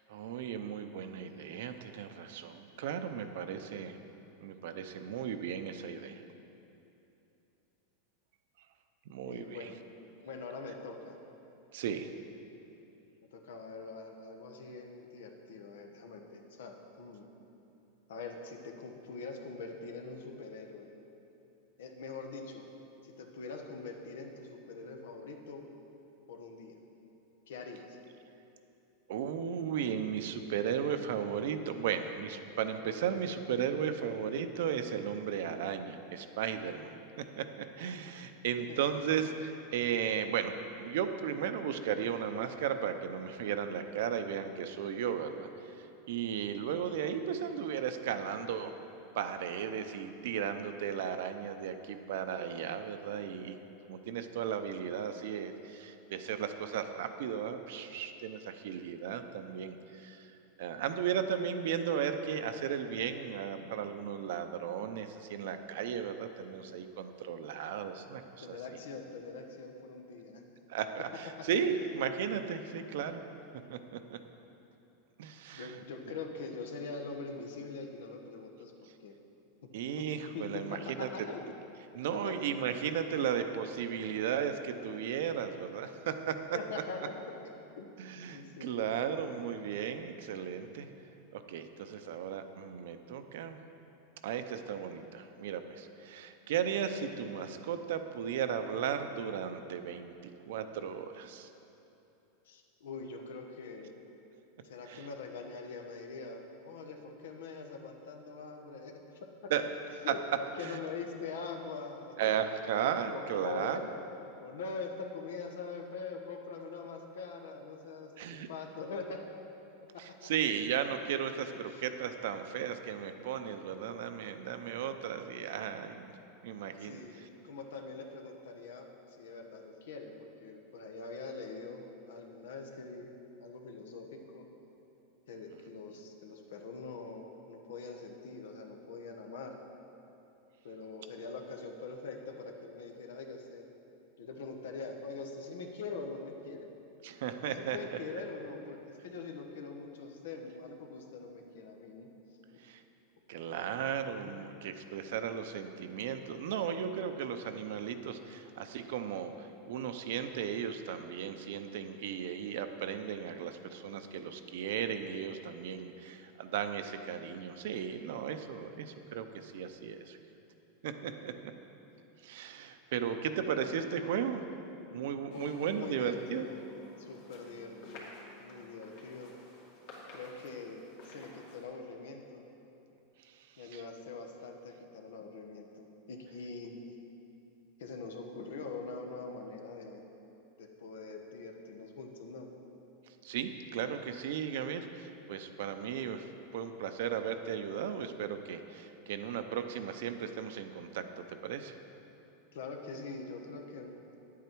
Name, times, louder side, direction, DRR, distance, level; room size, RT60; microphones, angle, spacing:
voice 1, 0.1-4.0 4.4-6.2 9.1-9.7 11.7-12.1 29.1-45.5 46.1-48.7 49.1-53.6 53.9-60.3 60.6-68.6 70.7-73.2 73.7-74.2 75.2-75.8 79.7-81.1 81.9-86.6 88.0-90.9 91.3-93.6 94.2-100.1 100.4-101.5 104.9-105.1 109.5-109.7 110.1-110.2 110.6-110.8 112.2-113.8 118.2-118.5 120.0-126.1 126.4-127.3 147.0-147.8 152.6-152.8 153.3-170.2 170.8-171.5 172.2-174.4 174.9-176.4 183.3-183.8 193.2-196.3 196.5-201.8, right 8 dB, 70° right, 9 dB, 0.6 m, -35 dB
voice 2, 9.2-9.7 10.2-11.2 13.3-17.3 18.1-20.9 21.8-22.6 23.0-25.6 26.3-26.8 27.5-28.0 38.1-38.2 38.7-38.8 68.4-70.4 71.7-71.8 75.5-79.1 80.0-80.1 80.3-81.4 82.1-82.3 86.5-87.9 88.3-89.0 102.4-103.9 104.6-108.9 109.4-109.5 110.0-112.3 113.1-114.1 114.4-119.2 121.7-121.8 126.7-134.5 135.3-139.6 140.6-143.6 144.2-146.7 147.5-152.1 154.3-154.4 171.7-171.8 175.3-176.6 177.0-178.1 178.4-179.3 180.1-182.4 183.6-186.7 187.8-190.0 190.6-192.5 202.5-204.0, left 4 dB, 90° left, 4 dB, 1.1 m, -43 dB
sound 1, 175.3-181.6, left 2 dB, 55° left, 2.2 m, -53 dB
10.0 x 8.3 x 4.6 m, 2.9 s
supercardioid pair, 160°, 0 cm